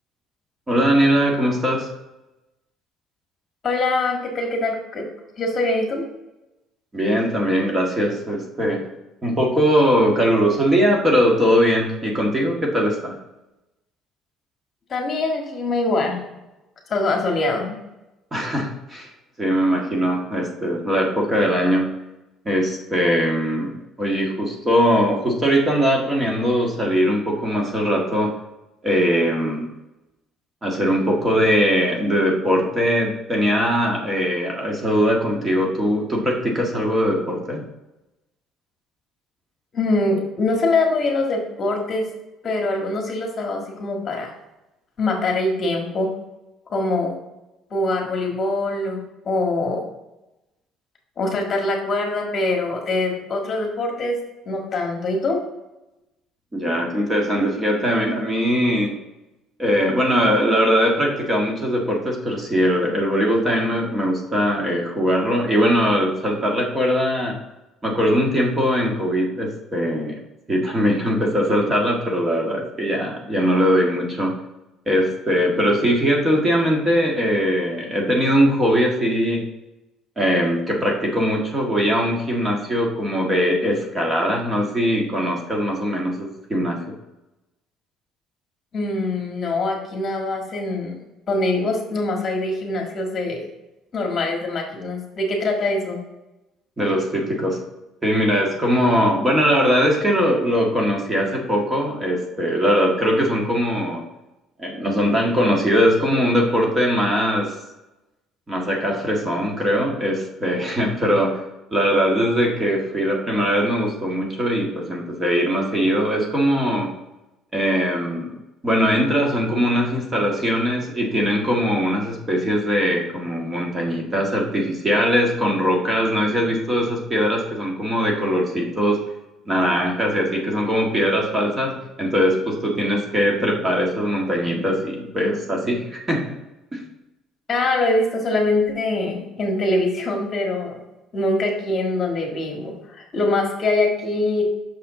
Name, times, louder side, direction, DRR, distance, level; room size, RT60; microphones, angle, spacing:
voice 1, 0.7-1.9 6.9-8.8 9.2-13.1 18.3-19.1 19.4-21.9 22.4-28.3 28.8-29.7 30.6-37.6 56.5-59.0 59.6-67.3 67.8-70.1 70.5-74.3 74.9-79.4 80.2-86.8 96.8-97.6 98.0-104.0 104.6-107.5 108.5-111.4 111.7-116.9 117.5-118.3 118.6-129.0 129.4-136.4 136.7-136.8, equal, 20° right, -1 dB, 1.6 m, -21 dB
voice 2, 3.6-5.1 5.4-6.0 14.9-16.2 16.9-17.7 39.7-42.1 42.4-44.3 45.0-46.1 46.7-47.1 47.7-49.8 51.2-54.2 54.4-55.4 88.7-91.0 91.3-93.5 93.9-96.0 137.5-140.8 141.1-144.4, left 2 dB, 35° left, 1 dB, 1.6 m, -23 dB
6.3 x 5.6 x 3.8 m, 0.97 s
cardioid pair, 120°, 0 cm